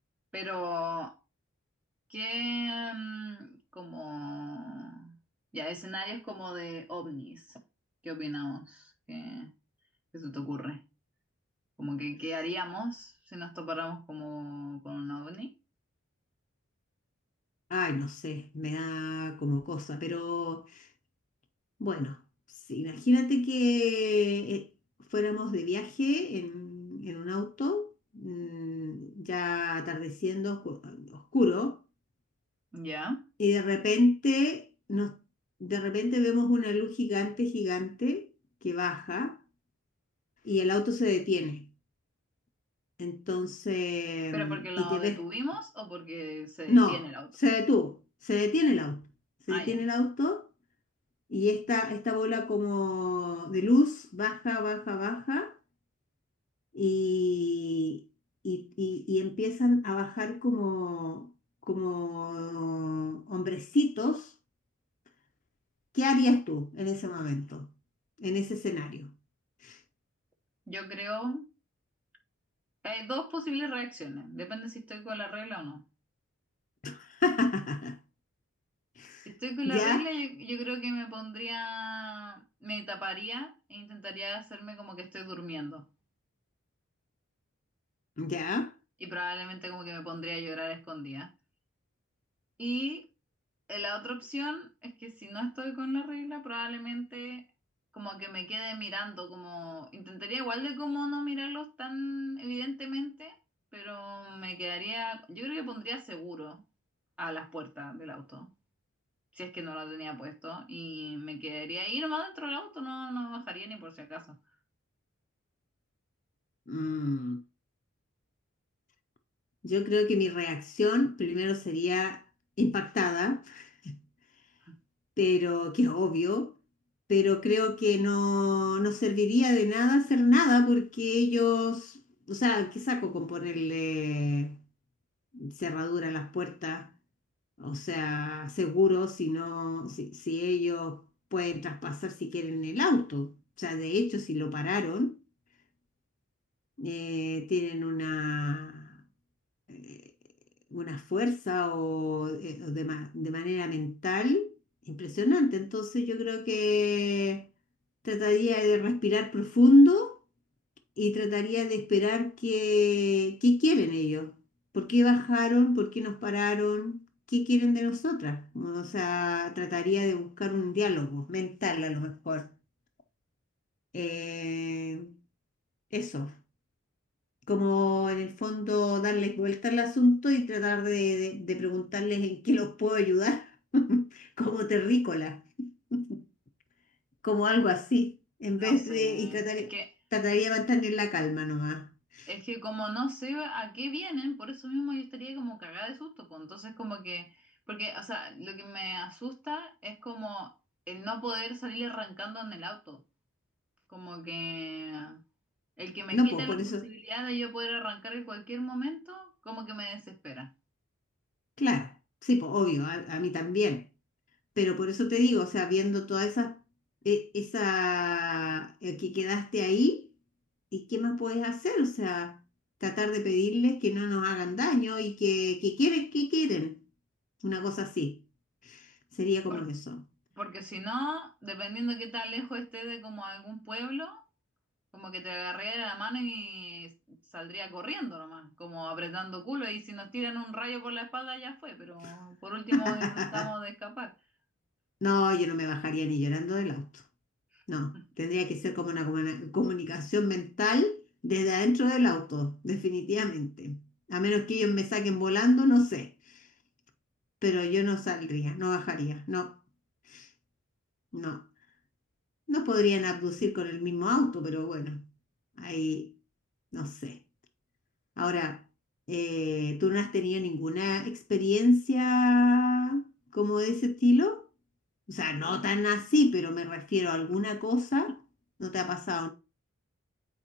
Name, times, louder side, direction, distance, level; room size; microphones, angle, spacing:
voice 1, 0.3-1.1 2.1-5.2 5.5-7.6 8.0-9.5 10.1-10.8 11.8-15.5 32.7-33.2 44.3-47.3 49.5-49.8 70.7-71.5 72.8-75.8 79.3-85.8 89.0-91.3 92.6-93.0 93.7-97.4 97.9-103.4 103.7-106.6 107.2-108.5 109.3-114.4 124.7-124.8 188.6-189.9 192.3-200.5 200.9-203.0 203.9-205.2 205.8-206.5 206.8-210.5 229.5-229.6 230.4-234.2 234.9-236.9 237.3-244.1 247.5-247.6 247.9-248.1, equal, 5° right, 0.8 m, -37 dB
voice 2, 17.7-20.9 21.8-22.2 22.7-24.7 25.1-27.9 28.1-31.8 33.4-34.6 34.9-35.2 35.6-38.3 38.6-39.4 40.4-41.7 43.0-45.2 46.7-47.0 47.4-48.0 48.2-49.0 49.5-50.4 51.3-55.5 56.7-58.0 58.4-61.3 61.7-64.3 65.9-67.7 68.2-69.1 69.6-69.8 76.8-78.0 79.0-79.3 79.7-80.0 88.2-88.7 116.7-117.4 119.6-122.2 122.6-124.0 125.2-126.5 127.1-132.0 132.3-134.6 135.3-136.9 137.6-141.0 141.3-143.3 143.6-145.1 146.8-149.0 149.7-150.0 150.7-154.5 154.9-157.5 158.0-160.2 161.0-164.3 164.7-167.0 167.3-172.5 173.9-175.1 175.9-176.4 177.5-186.2 187.2-188.1 188.4-189.7 190.1-192.3 206.1-206.8 211.6-211.9 212.2-213.8 214.6-216.6 217.0-220.0 220.7-222.4 222.8-226.8 227.4-228.2 228.6-228.9 229.2-230.0 242.0-242.2 242.7-243.5 245.0-247.0 247.7-251.0 251.2-253.8 254.1-256.4 257.4-259.5 260.1-260.3 261.1-261.4 262.5-265.1 265.6-266.1 266.7-267.2 268.2-268.6 269.1-273.0 273.3-274.4 275.1-278.1 278.6-279.3, left 3 dB, 35° left, 0.4 m, -28 dB
9.0 x 4.3 x 2.9 m
head